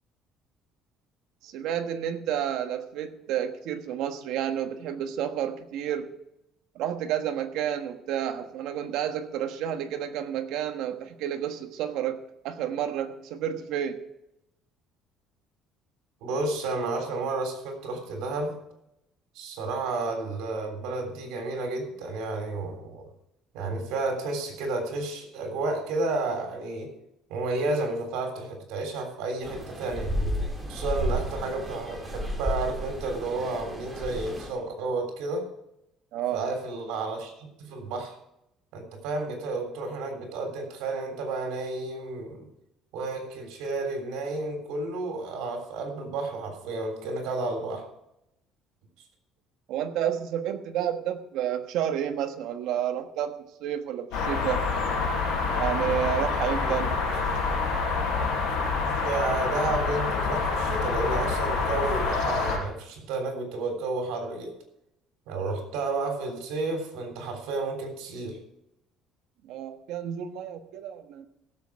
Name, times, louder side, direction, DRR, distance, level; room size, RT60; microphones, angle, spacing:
voice 1, 1.4-6.1 6.7-12.2 12.4-14.0 36.1-36.5 49.7-54.6 55.5-56.9 69.4-71.3, right 10 dB, 70° right, 7 dB, 1.3 m, -30 dB
voice 2, 16.2-18.6 19.3-23.1 23.5-26.9 27.3-30.1 30.7-35.5 36.3-38.2 38.7-42.5 42.9-47.9 56.6-56.7 59.0-64.5 65.3-68.4, right 3 dB, 90° right, 4 dB, 3.4 m, -31 dB
sound 1, 29.4-34.5, equal, 15° right, 1.9 m, -32 dB
sound 2, 54.1-62.6, left 4 dB, 75° left, 4.8 m, -27 dB
17.0 x 7.6 x 4.7 m, 0.84 s
cardioid pair, 160°, 0 cm